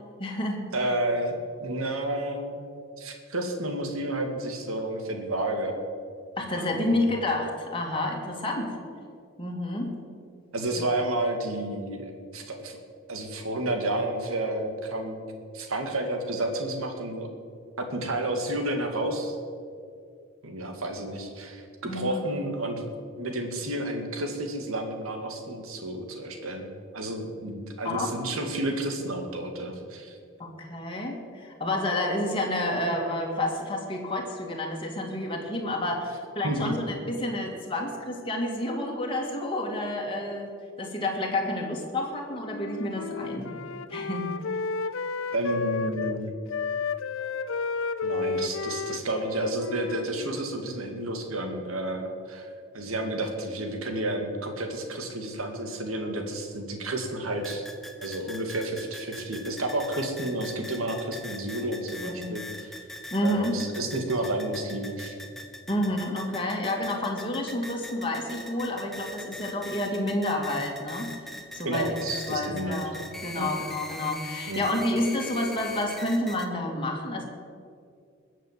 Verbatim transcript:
Äh, na, Christen und Muslime halten sich so ungefähr die Waage. Ach, das hätte ich nicht gedacht. Aha, interessant. Mhm. Also es war einmal die, also vor hundert Jahren ungefähr kam Frankreich als Besatzungsmacht und hat einen Teil aus Syrien heraus, ja, weiß ich nicht, Mhm. gebrochen und mit dem Ziel, ein christliches Land im Nahen Osten zu, zu erstellen. Also, also es sind schon viele Christen auch dort. Ja. Okay. Aber also, da ist es ja eine, äh, fast, fast wie Kreuzzüge, nein, das ist natürlich übertrieben, aber vielleicht schon so ein bisschen eine Zwangschristianisierung oder so, oder äh, dass die da vielleicht gar keine Lust drauf hatten, oder bilde ich mir das ein? Ähm, nein, das, das, das glaube ich nicht. Also der, der, der Schuss ist so ein bisschen nach hinten losgegangen. Äh, sie haben gedacht, wir, wir können hier ein komplettes christliches Land installieren und jetzt sind die Christen halt, also ungefähr fünfzig fünfzig. Es gab auch Christen, es gibt immer noch Christen in Syrien zum Beispiel. Äh, es Mhm. ist nicht nur rein muslimisch. Mhm, okay, ja genau, von syrischen Christen weiß ich wohl, aber ich glaube, das ist ja doch eher die Minderheit, ne? Soweit Genau, ich das, das das ist die weiß, ja. Minderheit. Genau, genau, genau. Ja, und wie ist das sowas, was, was könnte man da machen? Also,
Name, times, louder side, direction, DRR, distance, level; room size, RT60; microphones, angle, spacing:
voice 1, 0.2-0.6 6.4-8.8 9.4-9.9 21.8-22.2 27.8-28.1 30.4-40.5 40.8-43.5 43.9-44.2 62.1-62.2 63.1-63.5 65.7-71.9 72.3-72.9 73.2-77.2, left 1 dB, 25° left, 0 dB, 2.2 m, -29 dB
voice 2, 0.7-2.7 3.0-5.8 6.5-7.0 10.5-12.8 13.1-15.3 15.5-17.3 17.8-19.4 20.4-22.9 23.2-30.2 36.4-36.7 45.3-46.3 48.0-57.7 58.0-62.8 63.2-65.2 71.6-73.5 74.5-74.6, right 1 dB, 85° right, 4 dB, 2.1 m, -31 dB
Wind instrument woodwind instrument, 42.4-46.2 46.5-50.6, left 4 dB, 70° left, 0.6 m, -32 dB
sound 1, 57.4-76.5, left 1 dB, ahead, 0.8 m, -42 dB
21.0 x 7.5 x 7.5 m, 2.3 s
head